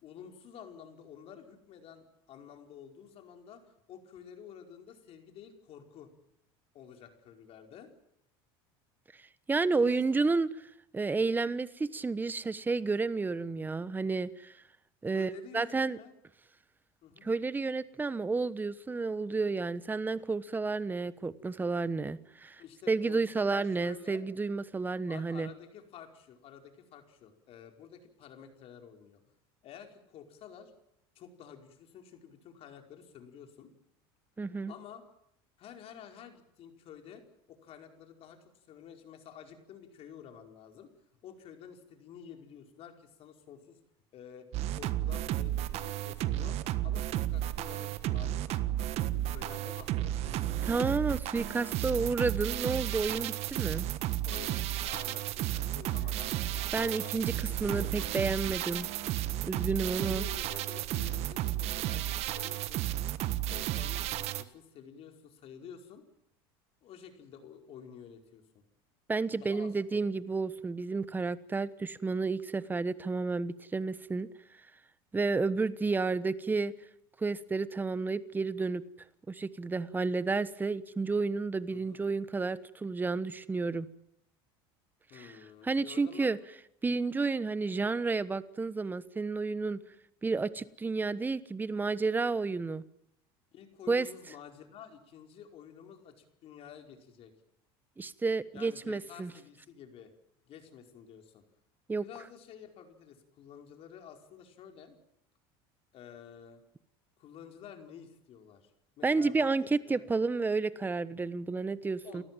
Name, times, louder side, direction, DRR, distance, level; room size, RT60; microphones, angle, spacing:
voice 1, 0.0-6.1 6.7-7.9 9.8-10.3 15.1-16.1 17.0-17.3 22.6-24.3 25.0-29.2 29.6-30.7 31.1-33.7 34.7-35.0 35.6-37.2 37.5-40.9 41.2-43.8 44.1-44.5 44.8-46.6 46.8-48.6 48.9-50.7 54.2-58.1 60.0-62.8 63.5-66.0 66.8-68.6 69.3-70.0 75.6-75.7 81.7-82.0 85.1-86.4 93.5-97.3 98.5-100.1 100.4-101.4 102.0-105.0 105.9-106.6 107.2-108.7 109.0-109.5 109.8-110.1 112.0-112.2, left 8 dB, 50° left, 4 dB, 4.7 m, -50 dB
voice 2, 9.5-10.5 10.9-14.5 15.0-16.0 17.2-22.6 22.9-25.5 34.4-34.7 50.6-53.9 56.7-58.9 59.5-60.2 69.1-74.3 75.1-76.7 77.2-78.8 79.3-83.9 85.1-85.3 85.6-86.4 86.8-89.8 90.2-92.8 93.9-94.1 98.0-99.3 101.9-102.0 109.0-112.2, right 4 dB, 15° right, 16 dB, 1.1 m, -31 dB
sound 1, 44.5-64.4, right 13 dB, 55° right, 1.4 m, -33 dB
30.0 x 14.0 x 9.2 m, 0.78 s
supercardioid pair, 105°, 13 cm